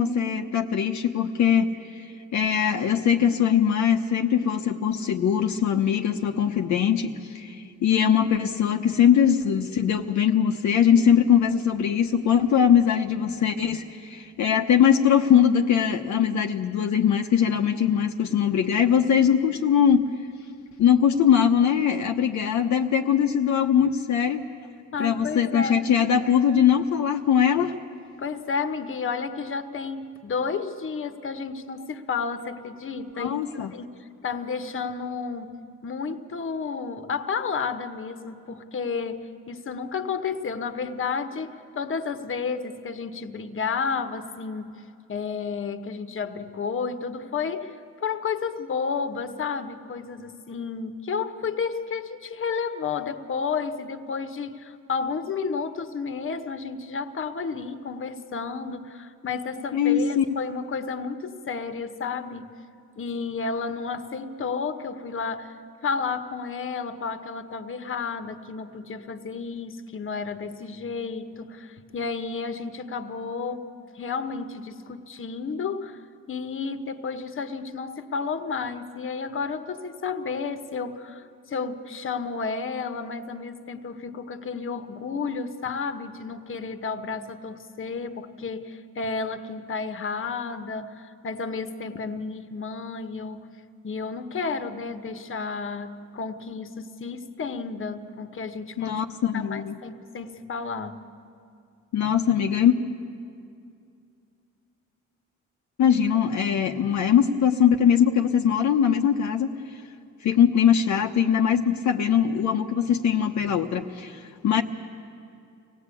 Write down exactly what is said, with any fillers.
Você está triste porque é, eu sei que a sua irmã sempre foi o seu porto seguro, sua amiga, sua confidente, e é uma pessoa que sempre se deu bem com você. A gente sempre conversa sobre isso, o quanto a amizade de vocês é até mais profunda do que a amizade de duas irmãs, que geralmente irmãs costumam brigar, e vocês não costumam, não costumavam, né, a brigar. Deve ter acontecido algo muito sério para ah, você estar tá chateada a ponto de não falar com ela. Pois é, amiga, e olha que já tem dois dias que a gente não se fala, você acredita? Nossa. E, assim, tá me deixando muito abalada mesmo, porque isso nunca aconteceu. Na verdade, todas as vezes que a gente brigava, assim, é, que a gente já brigou e tudo, foi, foram coisas bobas, sabe? Coisas assim, que eu fui desde que a gente relevou depois, e depois de alguns minutos mesmo, a gente já estava ali conversando, mas dessa é, vez sim. foi uma coisa muito séria, sabe? E ela não aceitou que eu fui lá falar com ela, falar que ela estava errada, que não podia fazer isso, que não era desse jeito. E aí a gente acabou realmente discutindo, e depois disso a gente não se falou mais. E aí agora eu tô sem saber se eu, se eu chamo ela, mas ao mesmo tempo eu fico com aquele orgulho, sabe? De não querer dar o braço a torcer, porque é ela quem tá errada, mas ao mesmo tempo é minha irmã, e eu... E eu não quero, né, deixar com que isso se estenda, com que a gente possa ficar mais tempo sem se falar. Nossa, amiga, imagino, é uma, é uma situação até mesmo porque vocês moram na mesma casa, fica um clima chato, e ainda mais sabendo o amor que vocês têm uma pela outra. Mas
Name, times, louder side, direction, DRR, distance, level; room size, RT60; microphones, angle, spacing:
voice 1, 0.0-20.0 20.8-24.4 25.0-27.7 33.2-33.7 59.7-60.2 98.8-99.8 101.9-102.7 105.8-109.5 110.2-114.6, left 8 dB, 70° left, 3 dB, 1.0 m, -21 dB
voice 2, 24.9-25.9 28.2-33.4 33.7-33.9 34.2-62.5 63.0-65.6 65.8-73.7 73.9-93.5 93.8-99.0 99.3-101.1, left 5 dB, 45° left, 9 dB, 1.3 m, -32 dB
25.0 x 18.0 x 8.4 m, 2.5 s
cardioid pair, 90°, 30 cm